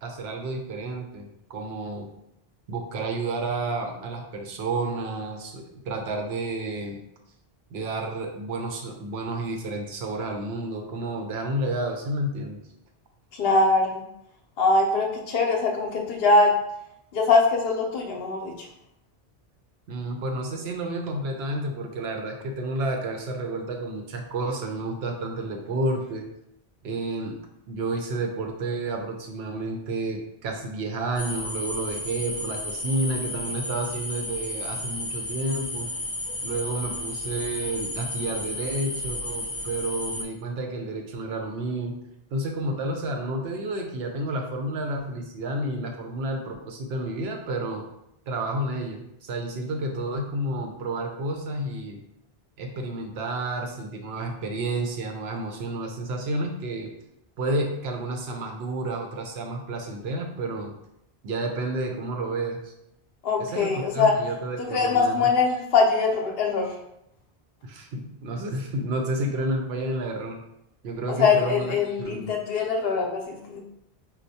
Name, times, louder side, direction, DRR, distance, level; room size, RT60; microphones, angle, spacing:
voice 1, 0.0-2.1 2.7-7.0 7.7-12.6 19.9-26.3 26.8-27.4 27.7-35.9 36.4-42.0 42.3-47.8 48.3-52.0 52.6-56.9 57.4-60.7 61.2-62.7 63.4-65.3 67.6-70.4 70.8-71.7 72.0-72.3, right 2 dB, 75° right, 3 dB, 0.8 m, -30 dB
voice 2, 13.3-14.0 14.6-16.5 17.1-18.5 63.2-64.2 64.6-66.7 71.2-73.6, left 3 dB, 70° left, 2 dB, 0.8 m, -22 dB
sound 1, 31.2-40.2, left 1 dB, 25° left, 0.3 m, -33 dB
4.3 x 2.2 x 2.7 m, 0.81 s
omnidirectional pair, 1.1 m